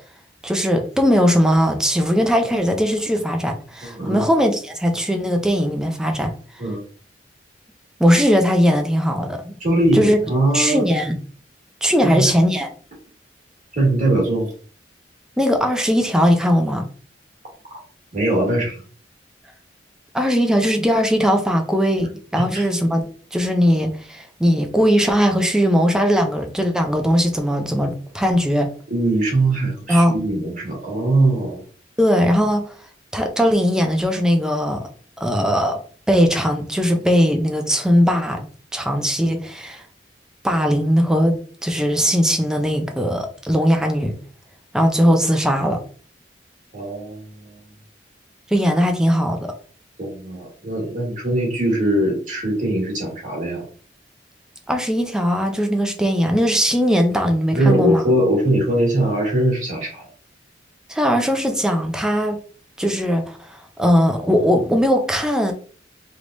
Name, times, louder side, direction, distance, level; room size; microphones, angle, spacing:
voice 1, 0.4-6.3 8.0-9.6 9.9-10.2 10.5-11.2 11.8-12.7 15.4-16.9 20.1-28.7 29.9-30.2 32.0-32.7 33.1-34.9 35.2-35.8 36.1-38.4 38.7-39.8 40.4-41.4 41.6-44.2 44.7-45.8 48.5-49.5 54.7-58.0 60.9-62.4 62.8-65.5, equal, 5° right, 0.5 m, -19 dB
voice 2, 3.8-4.3 6.6-6.8 9.6-10.8 12.0-12.2 13.7-14.5 18.1-18.7 22.5-22.6 28.9-31.6 46.7-47.2 50.0-53.6 57.5-60.0, right 1 dB, 45° right, 1.4 m, -21 dB
3.4 x 3.1 x 2.6 m
head